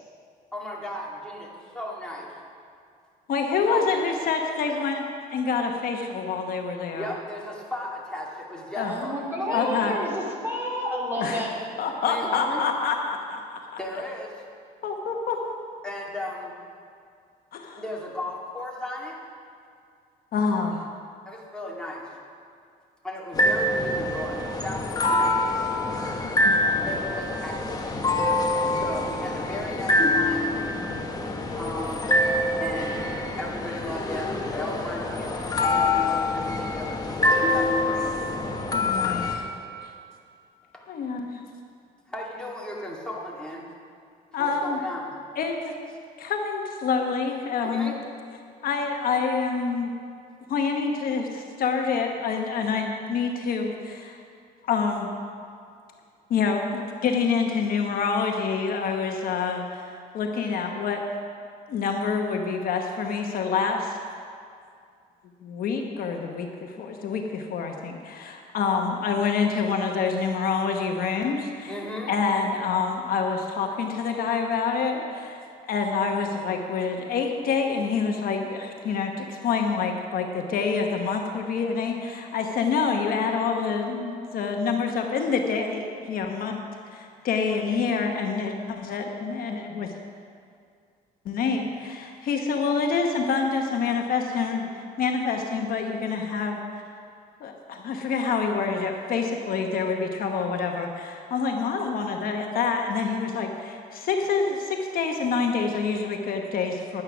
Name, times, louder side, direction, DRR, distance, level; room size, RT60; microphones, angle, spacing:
voice 1, 0.5-2.3 3.7-4.0 6.9-9.2 9.5-10.0 11.1-11.4 12.0-12.6 13.8-14.4 15.8-16.5 17.8-19.2 21.3-22.1 23.0-25.7 26.8-28.0 28.7-30.6 31.6-32.1 32.6-33.0 33.4-38.1 39.6-39.9 40.7-40.8 42.1-43.7 44.4-45.1 47.6-48.0 71.7-72.1, left 1 dB, 5° left, -4 dB, 2.3 m, -36 dB
voice 2, 3.3-7.1 8.8-8.9 9.5-10.0 11.2-11.5 11.8-13.6 14.8-15.4 17.5-17.8 20.3-20.8 26.2-26.6 38.7-39.4 39.8-39.9 40.9-41.4 44.3-44.8 45.4-45.7 46.2-47.9 48.6-49.9 50.5-54.2 54.6-55.1 56.3-61.1 61.7-64.0 65.4-71.7 72.1-86.6 86.9-90.0 91.2-96.6 97.4-107.0, left 5 dB, 60° left, 3 dB, 1.0 m, -27 dB
voice 3, 8.8-11.5, equal, 15° right, -2 dB, 2.7 m, -30 dB
sound 1, 23.3-39.3, left 2 dB, 20° left, 1.4 m, -25 dB
10.5 x 9.0 x 6.0 m, 2.3 s
cardioid pair, 110°, 17 cm